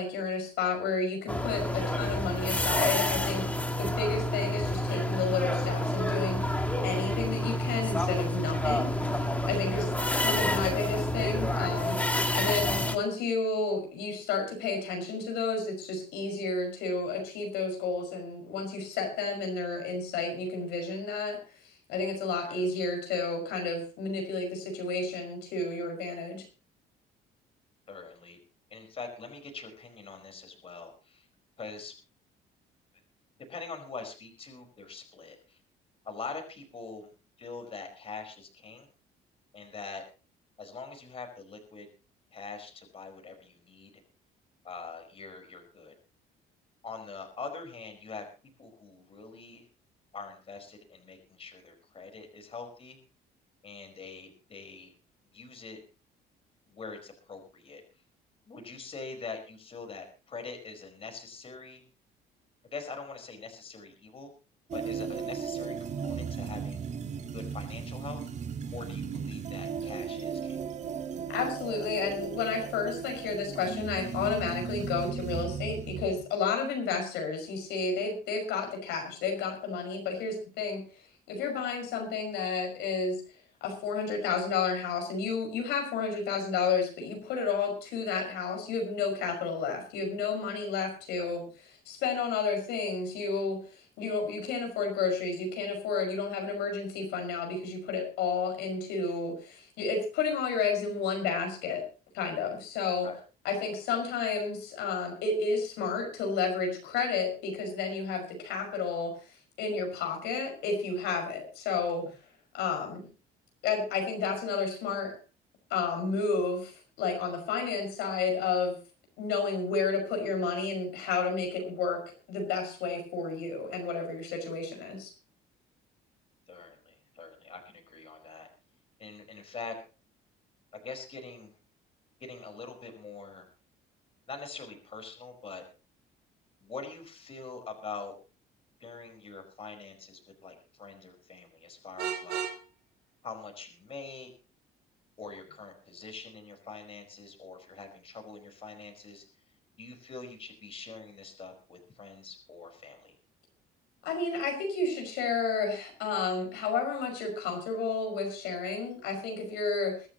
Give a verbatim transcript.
like you're in a spot where you can put a ton of money aside. I think the biggest thing is just taking the little steps and doing anything that you can instead of nothing. I think is my biggest thing. Um, and then once you you start to pay attention to those, it's just easier to achieve those goals. And once you set them and they're in sight, you can vision that. I think it's a lot easier to kind of manipulate the situation to your advantage. Certainly. In fact, let me get your opinion on this as well, because depending on who I speak to, they're split. A lot of people feel that cash is king, and that as long as you have the liquid cash to buy whatever you need, uh, you're you're good. On the other hand, you have people who really are invested in making sure their credit is healthy, and they they use it where it's appropriate. Would you say that you feel that credit is a necessary, I guess I don't want to say necessary evil, but is it a necessary component to having good financial health, or do you believe that cash is king? Absolutely. And when I first like hear this question, I automatically go to real estate, because a lot of investors, you see, they, they've got the cash, they've got the money. But here's the thing, if you're buying something that is a four hundred thousand dollars house, and you, you have four hundred thousand dollars, but you put it all to that house, you have no capital left. You have no money left to spend on other things. You You you can't afford groceries. You can't afford, you don't have an emergency fund now because you put it all into, it's putting all your eggs in one basket, kind of. So I think sometimes um, it is smart to leverage credit, because then you have the capital in your pocket if you have it. So um, and I think that's another smart um, move, like on the finance side, of knowing where to put your money and how to make it work the best way for you and whatever your situation is. Certainly, certainly. I can agree on that. And, and in fact, I guess getting getting a little bit more, not necessarily personal, but what do you feel about sharing your finances with like friends or family, as far as like how much you make, or your current position in your finances, or if you're having trouble in your finances? Do you feel you should be sharing this stuff with friends or family? I mean, I think you should share um, however much you're comfortable with sharing. I think if you're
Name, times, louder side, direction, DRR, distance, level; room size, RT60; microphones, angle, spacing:
voice 1, 0.0-3.5 3.8-9.9 10.2-12.0 12.3-21.4 21.9-26.4 71.3-80.8 81.3-83.2 83.6-91.4 91.9-101.8 102.1-103.1 103.4-109.2 109.6-112.2 112.5-113.1 113.6-115.2 115.7-116.7 117.0-118.8 119.2-122.0 122.3-125.1 154.0-160.1, left 4 dB, 85° left, 2 dB, 5.7 m, -31 dB
sound 1, 1.3-13.0, left 1 dB, 10° left, 1.5 m, -29 dB
voice 2, 27.9-28.4 28.7-31.3 31.6-31.9 33.5-35.6 36.0-37.1 37.4-38.9 39.5-40.0 40.6-41.9 42.3-43.9 44.6-45.9 46.8-48.2 48.6-49.7 50.1-53.0 53.6-54.9 55.3-55.8 56.7-57.8 58.5-61.8 62.7-64.3 64.7-66.9 67.3-68.3 68.7-70.6 91.2-91.3 103.0-103.2 126.5-128.5 129.0-129.7 130.7-131.5 132.2-133.4 134.3-135.6 136.6-138.2 138.8-142.4 143.2-144.3 145.2-149.2 149.8-153.1, left 4 dB, 35° left, 4 dB, 4.9 m, -44 dB
sound 2, 64.7-76.2, right 6 dB, 45° right, 1.5 m, -36 dB
Vehicle horn car horn honking, 142.0-142.6, right 9 dB, 75° right, 2.8 m, -33 dB
23.0 x 12.5 x 3.0 m, 0.34 s
cardioid pair, 110°, 17 cm